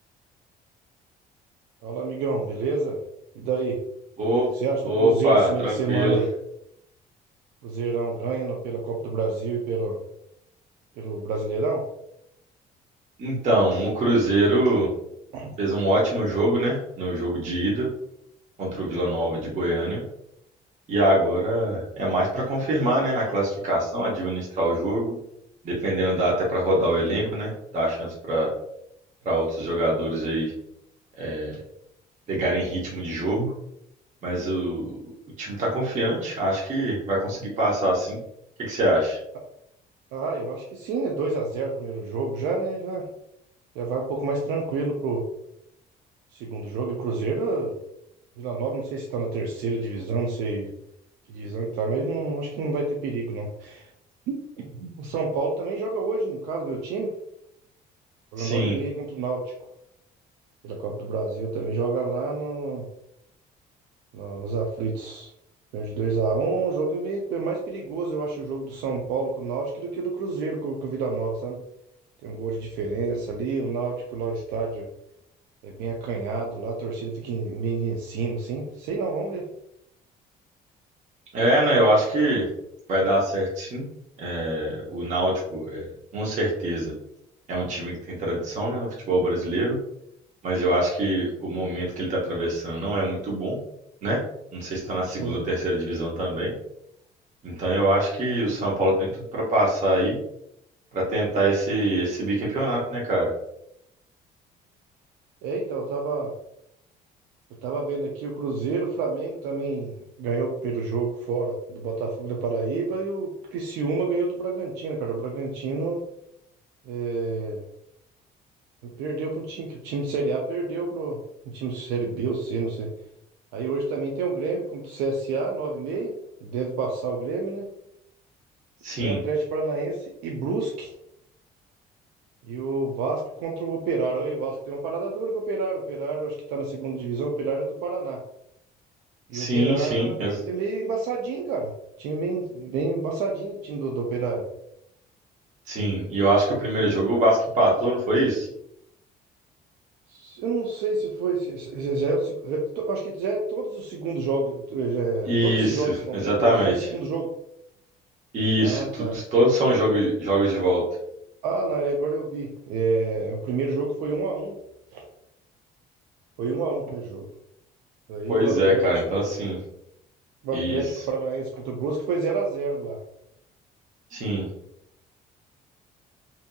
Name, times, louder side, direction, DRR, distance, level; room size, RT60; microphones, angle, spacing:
voice 1, 1.8-3.0 3.3-3.8 4.5-6.3 7.6-10.0 11.0-11.8 15.3-15.5 40.1-43.1 43.7-45.3 46.3-47.8 48.4-50.7 51.3-53.9 54.3-57.1 58.3-59.5 60.6-62.9 64.1-65.3 65.7-71.6 72.2-74.9 75.6-79.5 95.1-95.5 105.4-106.3 107.6-116.0 116.8-117.6 118.8-121.2 121.5-122.9 123.5-126.1 126.4-127.7 129.0-130.9 132.4-138.2 139.3-141.7 142.0-144.4 150.1-157.3 158.6-159.2 161.4-164.6 164.9-165.1 166.4-167.3 168.1-168.9 170.4-173.0, right 4 dB, 90° right, 0 dB, 0.4 m, -28 dB
voice 2, 4.2-4.5 4.8-6.2 13.2-14.9 15.6-17.9 18.6-20.0 20.9-25.1 25.6-28.5 29.2-30.5 31.2-31.6 32.3-33.5 34.2-35.1 35.4-38.2 38.6-39.2 58.4-58.7 81.3-82.4 82.9-83.8 84.2-85.9 86.1-86.9 87.5-89.8 90.4-93.6 94.0-94.2 94.5-96.5 97.4-100.2 100.9-103.3 128.8-129.2 139.3-140.4 145.7-148.5 155.2-155.8 156.1-156.9 158.3-160.8 168.3-169.6 170.5-170.8 174.1-174.5, right 1 dB, 45° right, -3 dB, 0.8 m, -24 dB
2.7 x 2.6 x 2.2 m, 0.76 s
cardioid pair, 110°, 17 cm